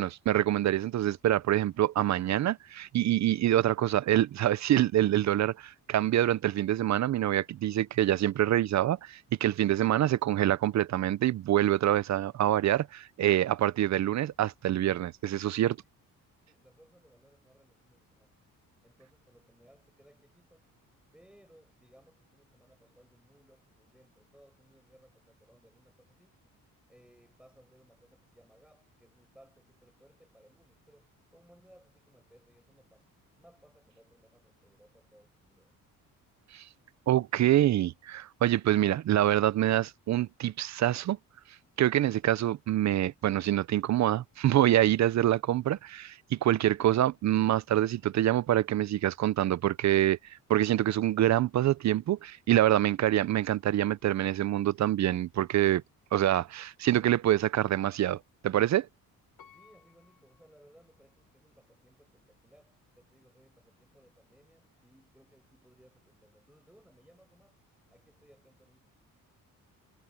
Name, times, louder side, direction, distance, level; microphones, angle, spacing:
voice 1, 0.0-15.8 36.5-36.6 37.1-41.2 41.8-50.2 50.5-55.8 56.1-58.9, right 13 dB, 50° right, 0.5 m, -26 dB
voice 2, 16.4-18.4 18.8-20.7 21.1-26.4 26.9-33.1 33.4-35.8 59.4-67.6 67.9-68.8, right 1 dB, 5° right, 7.9 m, -62 dB
Piano, 59.4-61.4 61.9-62.0, left 7 dB, 75° left, 6.0 m, -60 dB
cardioid pair, 110°, 35 cm